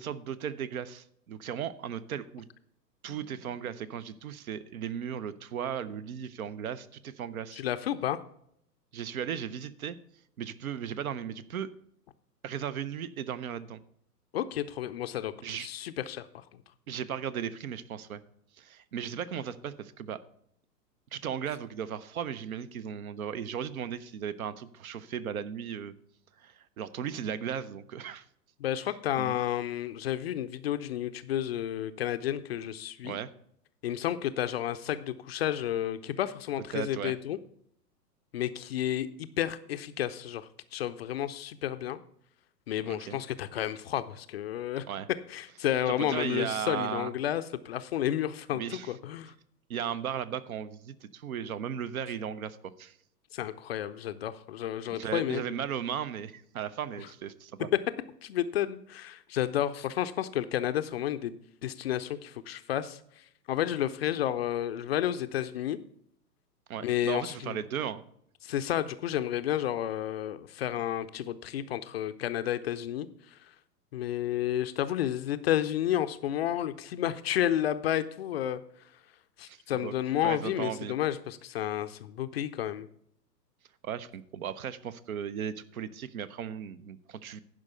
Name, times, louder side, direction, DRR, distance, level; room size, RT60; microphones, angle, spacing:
voice 1, 0.0-2.5 3.0-7.6 8.9-10.0 10.4-11.7 12.4-13.8 15.4-15.7 16.9-18.2 18.6-20.2 21.1-25.9 26.4-28.3 29.2-29.3 33.0-33.3 36.7-37.1 42.8-43.2 44.9-45.1 45.9-47.1 48.5-48.9 49.7-53.0 54.9-57.7 66.7-68.0 79.5-79.9 80.2-80.9 83.8-87.4, right 8 dB, 60° right, 16 dB, 0.8 m, -36 dB
voice 2, 7.5-8.2 14.3-15.3 15.6-16.6 28.6-33.2 33.8-37.4 38.3-42.0 42.7-44.9 45.3-49.3 53.3-55.4 58.2-61.4 61.6-63.0 63.5-65.8 66.8-67.6 68.4-73.4 73.9-78.6 79.4-82.9, left 11 dB, 40° left, 12 dB, 0.5 m, -31 dB
11.0 x 5.2 x 6.7 m, 0.70 s
figure-of-eight pair, 110°, 49 cm